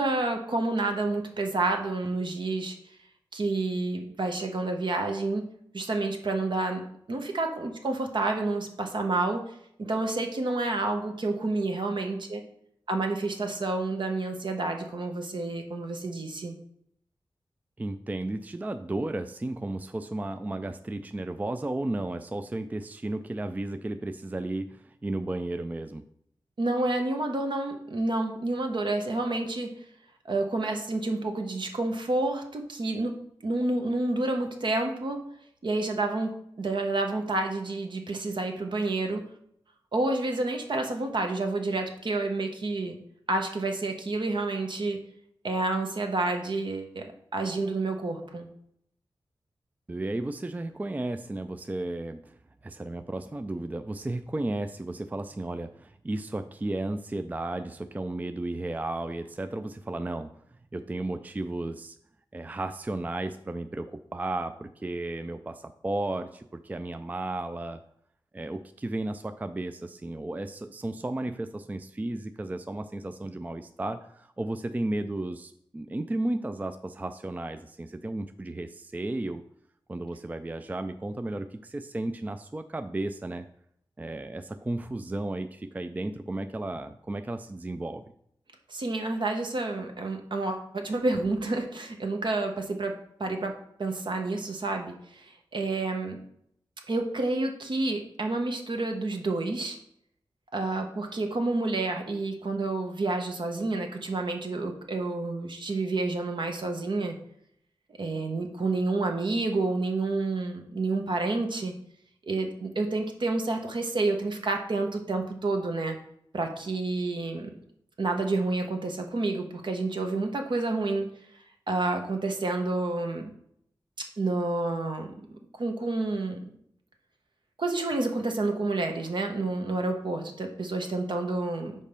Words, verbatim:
Ah, como nada muito pesado nos dias que vai chegando a viagem, justamente para não dar não ficar desconfortável, não se passar mal. Então eu sei que não é algo que eu comi, realmente a manifestação da minha ansiedade, como você como você disse. Entendo. E te dá dor, assim, como se fosse uma uma gastrite nervosa ou não? É só o seu intestino que ele avisa que ele precisa ali ir no banheiro mesmo? Não é nenhuma dor não não, nenhuma dor, é realmente, hã, eu começo a sentir um pouco de desconforto que não não não não dura muito tempo, e aí já dá von dá dá vontade de de precisar ir para o banheiro, ou às vezes eu nem espero essa vontade, eu já vou direto porque eu meio que acho que vai ser aquilo e realmente é a ansiedade agindo no meu corpo. E aí você já reconhece, né, você essa era a minha próxima dúvida. Você reconhece, você fala assim: "Olha, isso aqui é ansiedade, isso aqui é um medo irreal e etcétera", ou você fala: "Não, eu tenho motivos, eh, racionais para me preocupar, porque meu passaporte, porque a minha mala", eh, o que que vem na sua cabeça, assim? Ou é só são só manifestações físicas, é só uma sensação de mal-estar, ou você tem medos, entre muitas aspas, "racionais", assim? Você tem algum tipo de receio quando você vai viajar? Me conta melhor o que que você sente na sua cabeça, né, eh, essa confusão aí que fica aí dentro, como é que ela como é que ela se desenvolve? Sim, na verdade isso é é um é uma ótima pergunta, eu nunca passei pra parei pra pensar nisso, sabe. Eh, eu creio que é uma mistura dos dois, hã, porque como mulher e quando eu viajo sozinha, né, que ultimamente eu eu estive viajando mais sozinha, eh, com nenhum amigo ou nenhum nenhum parente, e eu tenho que ter um certo receio, eu tenho que ficar atento o tempo todo, né, pra que nada de ruim aconteça comigo, porque a gente ouve muita coisa ruim, hã, acontecendo no com com coisas ruins acontecendo com mulheres, né, no no aeroporto, te pessoas tentando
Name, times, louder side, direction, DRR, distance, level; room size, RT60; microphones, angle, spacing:
voice 1, 0.0-2.8 3.3-5.5 5.7-12.4 12.9-16.5 26.6-29.7 30.2-33.1 33.4-35.2 35.6-39.2 39.9-43.0 43.3-45.0 45.4-47.1 47.3-48.5 88.7-92.9 93.2-96.2 96.9-99.8 100.5-107.2 108.0-111.7 112.3-116.0 116.3-117.6 118.0-121.1 121.7-123.3 124.2-126.5 127.6-131.7, right 2 dB, 60° right, 4 dB, 1.0 m, -29 dB
voice 2, 17.8-26.0 49.9-52.4 52.6-60.3 60.7-62.0 62.3-67.8 68.3-79.4 79.9-83.5 84.0-88.0, right 2 dB, 20° right, 9 dB, 0.3 m, -34 dB
5.2 x 4.2 x 5.2 m, 0.72 s
wide cardioid pair, 70°, 9 cm